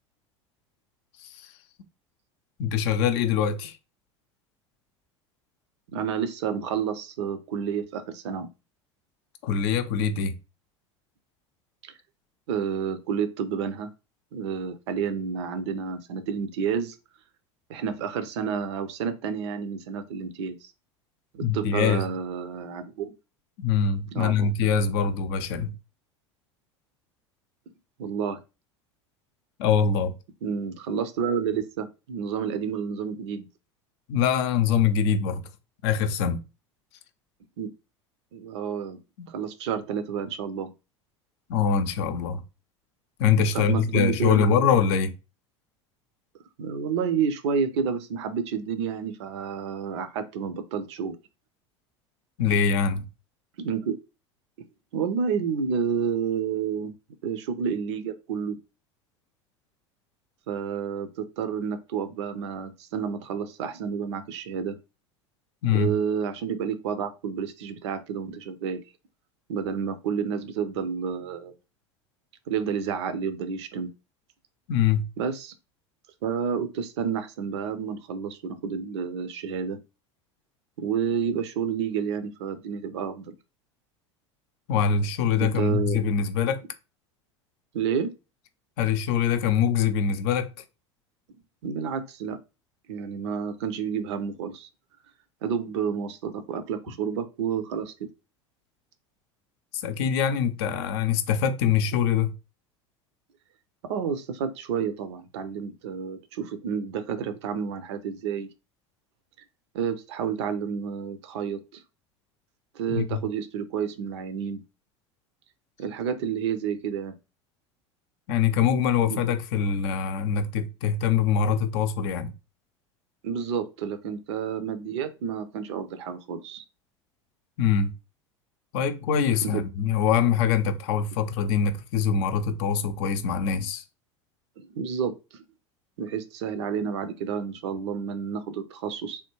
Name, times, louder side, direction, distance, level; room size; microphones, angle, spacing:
voice 1, 1.2-1.5 2.6-3.8 9.4-10.3 21.4-22.1 23.6-25.7 29.6-30.1 34.1-35.5 35.8-36.4 39.2-39.3 41.5-42.4 43.2-45.1 52.4-53.0 65.6-65.9 74.7-75.1 84.7-86.6 88.8-90.5 99.7-102.3 112.9-113.2 118.3-122.3 127.6-127.9 128.7-133.8, left 7 dB, 60° left, 0.5 m, -24 dB
voice 2, 5.9-8.5 11.8-11.9 12.5-13.9 14.3-17.0 17.7-20.7 21.3-23.1 24.1-24.5 28.0-28.4 30.4-33.5 37.6-37.7 38.3-39.0 39.3-40.7 43.5-44.4 46.6-51.2 53.6-54.0 54.9-56.9 57.2-58.6 60.5-64.8 65.7-68.8 69.5-71.5 72.5-73.9 75.2-75.5 76.2-79.8 80.8-83.3 85.4-86.0 87.7-88.1 91.6-92.4 92.9-94.7 95.4-98.1 103.9-108.5 109.7-111.8 112.7-114.6 115.8-117.1 119.1-119.2 123.2-126.6 129.4-129.6 134.6-135.4 136.0-139.2, right 7 dB, 65° right, 0.5 m, -30 dB
3.4 x 2.3 x 3.0 m
figure-of-eight pair, 75°, 15 cm